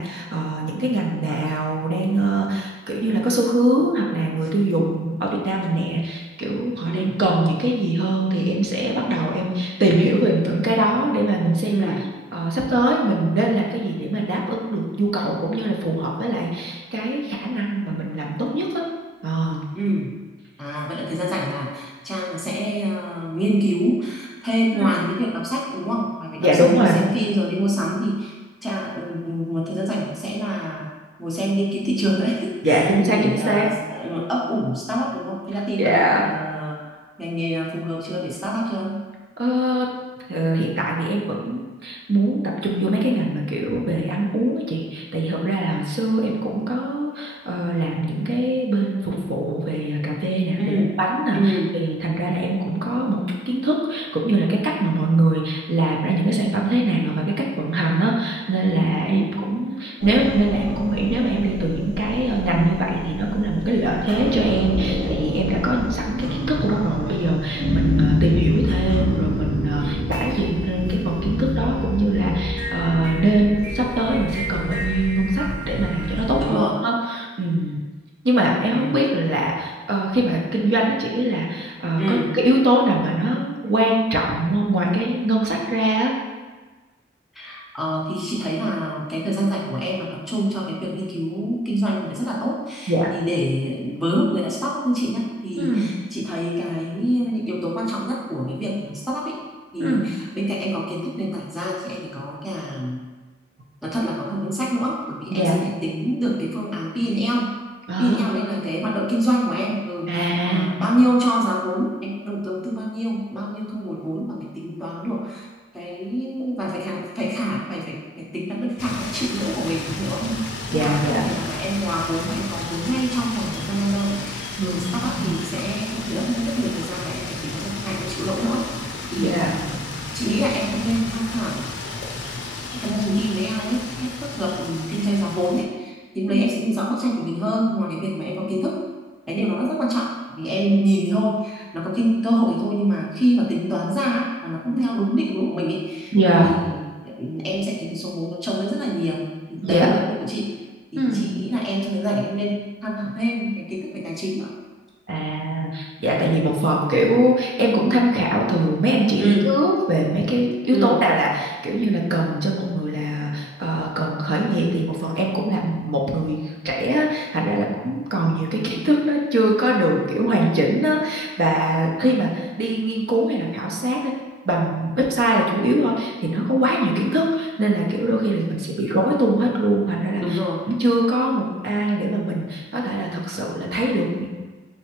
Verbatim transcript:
ờ, những cái ngành nào đang, ơ, kiểu như là, có xu hướng hoặc là người tiêu dùng ở Việt Nam mình nè, kiểu, họ đang cần những cái gì hơn thì em sẽ bắt đầu em tìm hiểu về những cái đó để mà mình xem là, ờ, sắp tới mình nên làm cái gì để mà đáp ứng được nhu cầu cũng như là phù hợp với lại cái khả năng mà mình làm tốt nhất á. Ờ. Ừm. À, vậy là thời gian rảnh là Trang sẽ, ơ, nghiên cứu thêm ngoài cái việc đọc sách, đúng không? Ngoài việc đọc Dạ, sách, đúng rồi. xem phim rồi đi mua sắm thì Trang, ừm, ừm, một thời gian rảnh sẽ là ngồi xem nghiên cứu thị trường đấy. Dạ, chính xác, Để, chính ờ, xác. s ờ, ấp ủ startup, đúng không? Thế là tìm được cái ngành, Dạ. ờ, ngành nghề nào phù hợp chưa để startup chưa? Ơ, ờ, hiện tại thì em vẫn muốn tập trung vô mấy cái ngành mà, kiểu, về ăn uống á chị. Tại vì thật ra là hồi xưa em cũng có, ờ, làm những cái bên phục vụ về cà phê nè, về Ừm, bánh nè, ừm. thì thành ra là em cũng có một chút kiến thức cũng như là cái cách mà mọi người làm ra những cái sản phẩm thế nào và cái cách vận hành á. Nên là em Ừm. cũng nếu nên là em cũng nghĩ nếu mà em đi từ những cái, ơ, ngành như vậy thì nó cũng là một cái lợi thế cho em, tại vì em đã có sẵn cái kiến thức của nó rồi. Bây giờ mình, ờ, tìm hiểu thêm rồi mình, ờ, cải thiện thêm cái phần kiến thức đó cũng như là, ờ, nên sắp tới mình sẽ cần bao nhiêu ngân sách để mà làm cho nó tốt Đúng hơn rồi. á. Ừm, nhưng mà em hông Ừm. biết là, ờ, khi mà kinh doanh á chị, ý là, ờ, có những Ừm. cái yếu tố nào mà nó quan trọng hông ngoài cái ngân sách ra á? Ờ, thì chị thấy là cái thời gian rảnh của em mà tập trung cho cái việc nghiên cứu kinh doanh là rất là tốt. Dạ. Thì để với một người đã start-up như chị nhá, thì Ừm. chị thấy cái những yếu tố quan trọng nhất của cái việc start-up ấy, thì Ừm. bên cạnh em có kiến thức nền tảng ra thì em phải có cả nói thật là có cả ngân sách nữa, bởi vì em sẽ Dạ. phải tính được cái phương án P&L. P&L ở đây là Ờ. cái hoạt động kinh doanh của em, ừ, À. ờ, bao nhiêu cho giá vốn, em đầu đầu tư bao nhiêu, bao nhiêu thu hồi vốn và phải tính toán được cái và phải khả phải khả phải phải phải tính toán được khả năng chịu lỗ của mình, em hiểu không? Tức Dạ, là không dạ. thể nào mà em hòa vốn và em có vốn ngay trong vòng thời gian năm đâu. Thường start-up thì sẽ rất rất nhiều thời gian và em phải tính được khả năng chịu lỗ nữa. Thì, ờ, Dạ. chị nghĩ là em cũng nên tham khảo cái mô hình E-V-L ấy, cách thức lập, ừm, kinh doanh giá vốn ấy, thì lúc đấy Ừm. em sẽ nhìn rõ bức tranh của mình hơn, ngoài cái việc mà em có kiến thức. Cái điều đó nó rất quan trọng, vì em nhìn thì thôi, nó có kinh cơ hội thì thôi, nhưng mà khi mà tính toán ra á, mà nó không theo đúng định hướng của mình ấy, Dạ. thì, ừm, em sẽ thấy cái số vốn nó chồng lên rất là nhiều. Thì đấy là Dạ. góc độ của chị. Thì Ừm. chị nghĩ là em trong thời gian rảnh em nên tham khảo thêm cái kiến thức về tài chính nữa. À, dạ tại vì một phần, kiểu, em cũng tham khảo từ mấy anh chị đi Ừm. trước về mấy cái yếu tố Ừm. nào là, kiểu như là, cần cho một người là, ờ, cần khởi nghiệp, thì một phần em cũng là một người trẻ á, thành ra là cũng còn nhiều cái kiến thức nó chưa có được, kiểu, hoàn chỉnh á. Và khi mà đi nghiên cứu hay là khảo sát á, bằng website là chủ yếu thôi, thì nó có quá nhiều kiến thức, nên là, kiểu, đôi khi là mình sẽ bị rối tung hết luôn, thành ra là Đúng rồi. cũng chưa có một ai để mà mình có thể là thực sự là thấy được những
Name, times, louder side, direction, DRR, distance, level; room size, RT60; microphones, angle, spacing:
voice 1, 0.0-12.0 12.3-18.8 19.2-19.7 24.7-24.9 26.4-27.0 32.6-33.7 35.8-36.3 39.4-39.9 40.3-50.6 51.0-51.4 51.7-77.8 78.2-86.1 92.9-93.2 95.6-95.9 99.8-100.1 105.3-105.6 107.9-108.6 110.1-110.8 120.2-120.4 120.7-121.3 124.6-125.4 129.2-129.6 136.3-136.5 144.7-145.1 146.1-146.6 149.6-149.9 150.9-151.3 155.1-174.1 174.5-180.4 180.7-184.3, right 1 dB, 60° right, 0 dB, 0.5 m, -22 dB
voice 2, 6.8-7.2 11.7-12.0 19.8-20.2 20.6-28.4 28.6-30.9 31.2-39.1 50.6-51.0 51.3-51.8 59.0-59.4 67.9-68.1 76.4-76.8 78.7-79.0 82.0-82.3 87.3-99.4 99.7-103.0 103.8-107.6 108.0-115.5 115.7-120.3 120.7-131.7 132.7-138.8 139.3-146.1 146.4-150.6 150.9-154.5 159.2-159.5 160.7-161.0 176.9-177.1 180.2-180.6, equal, ahead, -6 dB, 0.5 m, -25 dB
sound 1, 60.0-76.4, equal, 90° right, 1.4 m, -26 dB
sound 2, 118.8-135.6, left 3 dB, 75° left, 0.4 m, -32 dB
3.4 x 3.1 x 2.9 m, 1.3 s
head